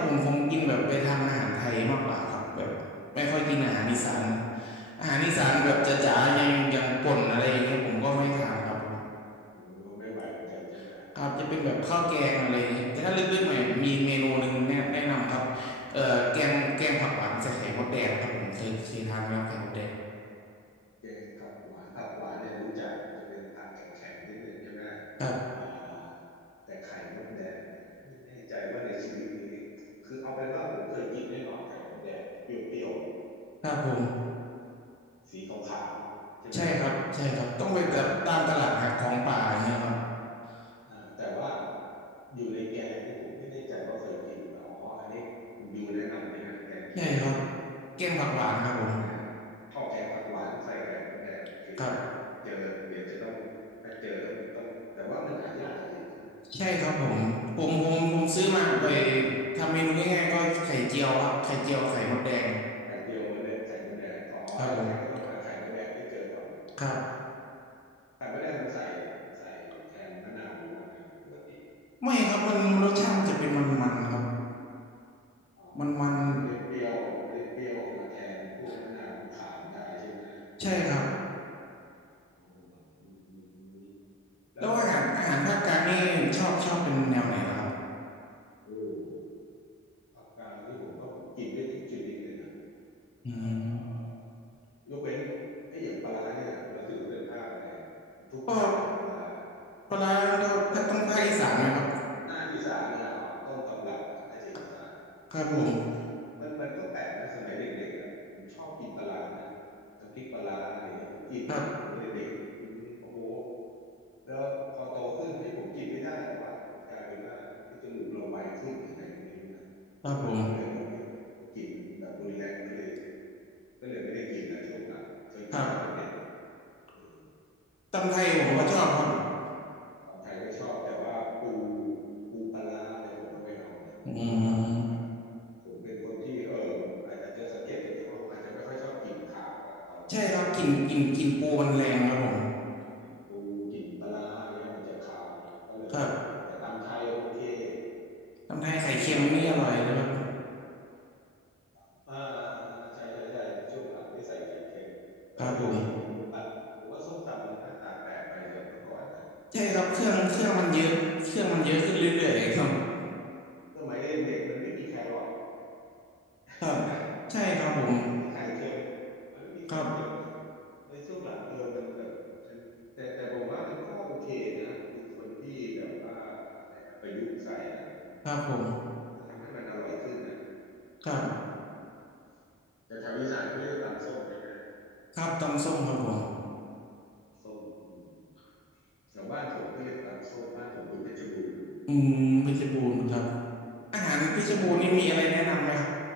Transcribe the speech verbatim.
ผมคงกินแบบไปทำอาหารไทยมากกว่าครับแบบไม่ค่อยกินอาหารอีสานอาหารอีสานแบบจ๋าๆยังยังป่นอะไรอย่างเงี้ยผมก็ไม่ทานครับไม่ไหวเหมือนกันใช่ไหมครับจะเป็นแบบข้าวแกงอะไรแต่ถ้าลึกๆหน่อยมีเมนูหนึ่งแนะนำครับเอ่อแกงแกงผักหวานใส่ไข่มดแดงครับผมเคยเคยทานไหมครับไข่มดแดงแกงผักหวานผักหวานเนี่ยรู้จักมันจะเป็นผักแข็งๆนิดนึงใช่ไหมครับอ่าแต่ไข่มดแดงเนี่ยไม่แน่ใจว่าในชีวิตนี้คือเอาเป็นว่าผมเคยกินแน่นอนไข่มดแดงเปรี้ยวครับผมๆสีขาวๆใช่ไหมใช่ครับใช่ครับต้องไปแบบตามตลาดหาของป่าอย่างเงี้ยครับอ่าแต่ว่าอยู่ในแกงนี่ผมไม่แน่ใจว่าเคยกินหรือเปล่าอ๋ออันนี้คุณยูแนะนำใช่ไหมแกงเขียวหวานใช่ครับแกงผักหวานครับผมอ่าข้าวแกงผักหวานใส่ไข่มดแดงโอเคครับเจอเดี๋ยวจะต้องถ้าเจอต้องต้องแต่ว่ามันหายากจริงใช่ไหมใช่ครับผมผมผมผมซื้อมาไปทำเมนูง่ายๆก็ไข่เจียวครับไข่เจียวไข่มดแดงไข่เจียวมดแดงไข่มดแดงอ๋อครับผมยังไงก็ต้องหาไข่มดแดงให้เจอก่อนครับไข่มดแดงมันใส่ใส่แทนมะนาวหรือว่าไงปกติไม่ครับมันรสชาติมันจะเป็นมันๆครับอ๋อมันมันมันไม่ได้เปรี้ยวไม่ได้เปรี้ยวมาแทนพวกมะนาวมะขามได้ใช่ไหมใช่ครับอืมอืมอืมอืมแล้วอาหารอาหารภาคกลางนี่ชอบชอบเป็นแนวไหนครับโอ้ภาคกลางนี่ผมว่าผมกินได้ทุกชนิดเลยนะอืเอ่อมยกเว้นไอ้อย่างปลาร้าเนี่ยเราถือว่าเป็นภาคอะไรทุกก็ภาคเลยปลาร้าปลาร้าก็ถ้าต้องภาคอีสานนะครับอ่าอีสานนะอ๋อต้นตำรับอ่ะน่าจะอีสานครับผมมันมันก็แปลกนะสมัยเด็กๆอ่ะผมชอบกินปลาร้านะน้ำพริกปลาร้าอะไรเงี้ยผมกินครับโอ้โหเด็กๆกินโอ้โหแล้วพอโตขึ้นเฮ้ยผมกินไม่ได้แล้วว่ะกลายเป็นว่าไอ้จมูกเราไวขึ้นยังไงก็ไม่รู้นะครับผมมันก็เลยแบบเฮ้ยกลิ่นมันแบบรุนแรงก็เลยก็เลยไม่ได้กินนะช่วงหลังเคยคกินรับตอนเด็กเออตำไทยผมก็ชอบครับตอนไทยก็ชอบแต่ว่าปูปูปลาร้าอะไรผมก็ไม่เอานะอืมผมเป็นคนที่เอออาจจะจะสังเกตตัวเองว่าผมอาจจะไม่ค่อยชอบกลิ่นคาวอะตอนใช่ครับกินกินกินปูมันแรงครับผมกลิ่นปูกลิ่นปลาร้าอะไรเงี้ยมันจะคาวหน่อยก็เลยครับไม่เอาแต่ตำไทยโอเคตำไทยไข่เค็มนี่อร่อยนะครับอ่าอ่าอ่าใช่ใช่ใช่ช่วงหลังไม่ใส่ไข่เค็มคแต่รับผมเดี๋ยวนี้ผมอ่ะผมว่าส้มตำมันหน้าตาแปลกไปจากเมื่อก่อนนะใช่ครับเครื่องเครื่องมันเยอะเครื่องมันเยอะขึ้นเรื่อยๆครับสมัยเด็กๆมันไม่มีแครอทครับใช่ครับผมมันไม่มีไข่เค็มมันไม่มีครับไข่เค็มในช่วงหลังเออมันแบบมันแต่แต่ผมว่ามันก็โอเคนะคือคนที่แบบว่าอะไรอะประยุกต์ใส่อะครับผมมันทำให้มันอร่อยขึ้นนะครับแต่แถวอีสานเขาเรียกตำส้มใช่ไหมครับตำส้มครับผมตำส้มอืมแถวบ้านผมก็เรียกตำส้มบ้านผมอยู่เพชรบูรณ์อืมเพชรบูรณ์ครับอาหารเพชรบูรณ์นี่มีอะไรแนะนำไหมครับ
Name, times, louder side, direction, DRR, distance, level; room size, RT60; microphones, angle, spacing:
voice 1, 0.0-2.7 3.1-4.4 4.7-9.0 11.2-19.9 25.2-25.4 33.6-34.1 36.5-40.0 46.9-47.4 48.0-49.0 51.8-51.9 56.5-62.6 64.6-64.9 66.8-67.0 72.0-74.2 75.7-76.4 80.6-81.0 84.6-87.6 93.2-93.8 98.5-98.7 99.9-100.6 100.9-101.8 105.3-105.8 111.5-111.6 120.0-120.5 125.5-125.7 127.9-129.1 134.0-134.8 140.1-142.5 145.9-146.1 148.5-150.2 155.4-155.8 159.5-161.0 161.2-162.7 166.6-166.8 167.3-168.1 169.7-169.9 178.2-178.7 181.0-181.3 185.2-186.3 191.9-193.3 193.9-195.8, left 1 dB, 25° left, -3 dB, 0.3 m, -27 dB
voice 2, 3.4-4.3 5.4-6.2 9.5-11.1 21.0-25.0 25.5-26.2 26.7-29.6 30.0-33.0 33.6-33.8 35.3-36.0 36.4-36.7 37.8-38.2 40.8-41.6 42.3-45.2 45.6-47.6 48.4-49.2 49.7-52.0 52.4-53.5 53.8-56.3 62.9-66.5 68.2-71.6 75.6-80.4 82.3-83.9 84.6-85.0 88.7-89.2 90.1-92.5 93.3-94.1 94.9-95.3 95.7-97.8 98.2-99.4 100.7-100.9 101.1-101.7 102.2-104.9 105.4-105.7 106.3-108.0 108.3-109.4 110.0-113.4 114.2-116.6 116.9-119.6 120.0-121.1 121.4-123.0 123.8-125.0 125.3-126.0 126.9-127.1 128.4-128.7 130.1-131.9 132.3-133.9 134.2-135.0 135.6-140.7 143.0-147.8 148.7-150.0 151.7-154.9 155.3-155.8 156.1-156.4 156.8-159.2 159.7-160.2 162.1-162.6 163.7-165.2 166.5-167.0 167.9-168.8 169.3-170.2 170.9-172.1 172.5-172.7 173.0-178.1 179.0-180.3 181.2-181.7 182.9-184.6 187.4-188.1 189.1-191.6 194.6-195.0, left 1 dB, 80° left, -8 dB, 0.5 m, -38 dB
2.6 x 2.1 x 3.7 m, 2.4 s
head